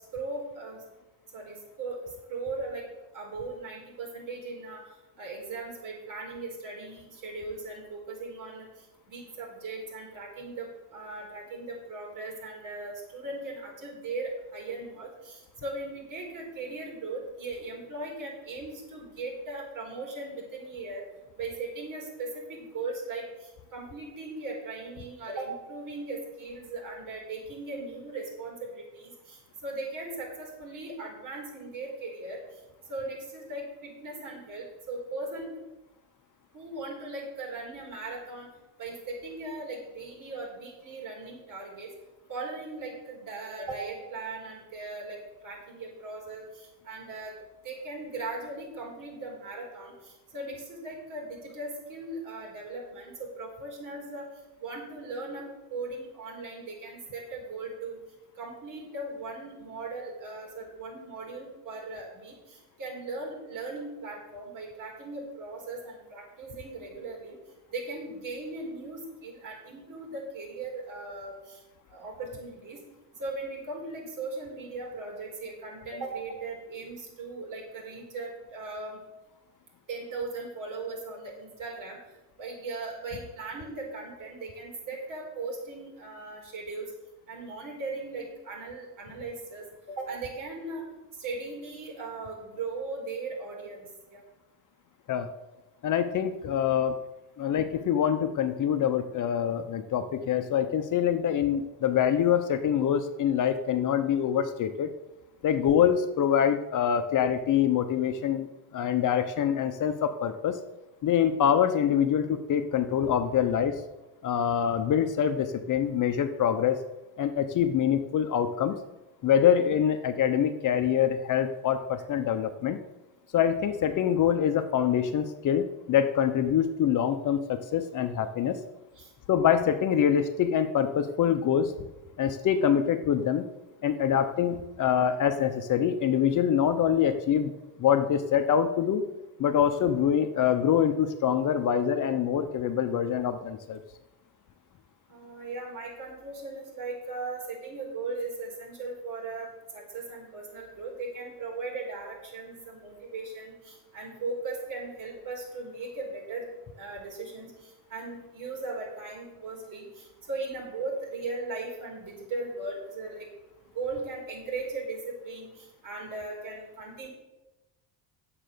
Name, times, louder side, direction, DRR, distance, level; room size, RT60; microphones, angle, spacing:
voice 1, 0.1-0.8 1.3-2.0 2.3-2.8 3.1-4.8 5.2-8.7 9.1-21.1 21.4-23.2 23.7-32.4 32.9-35.5 36.5-38.5 38.8-41.9 42.3-45.2 45.4-47.3 47.6-54.3 54.6-58.0 58.4-67.4 67.7-71.6 71.9-72.8 73.2-79.0 79.9-82.0 82.4-86.9 87.3-90.8 91.2-94.2 129.0-129.1 145.1-156.4 156.8-163.3 163.7-167.1, right 3 dB, 50° right, -1 dB, 4.2 m, -38 dB
voice 2, 95.8-97.0 97.4-104.9 105.4-108.5 108.7-110.6 111.0-113.8 114.2-116.8 117.2-118.8 119.2-122.8 123.3-128.6 129.3-131.7 132.2-133.5 133.8-137.5 137.8-139.0 139.4-143.8, left 9 dB, 45° left, 9 dB, 0.8 m, -25 dB
10.0 x 7.6 x 6.8 m, 1.0 s
cardioid pair, 145°, 41 cm